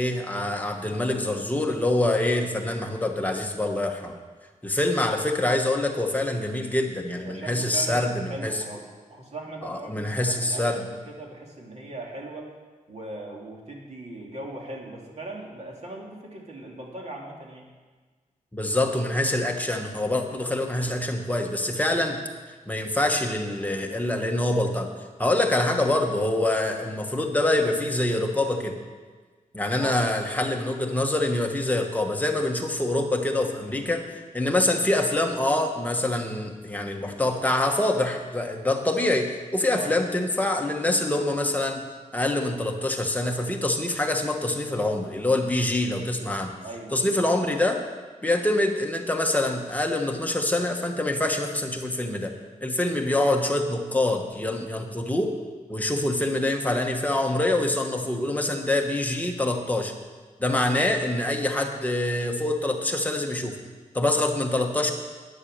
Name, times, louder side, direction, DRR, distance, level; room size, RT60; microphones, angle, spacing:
voice 1, 0.0-4.2 4.6-8.6 9.6-10.8 18.5-22.2 22.7-24.9 25.2-28.8 29.5-41.8 42.1-46.5 46.9-47.8 48.2-52.3 52.6-55.3 55.7-59.9 60.4-63.6 63.9-64.9, left 1 dB, 10° left, 2 dB, 1.2 m, -25 dB
voice 2, 7.2-8.8 9.1-12.5 12.9-17.7 29.8-30.0 39.7-39.9 46.6-47.1, right 2 dB, 50° right, -1 dB, 2.5 m, -39 dB
10.5 x 9.9 x 6.6 m, 1.4 s
wide cardioid pair, 150°, 14 cm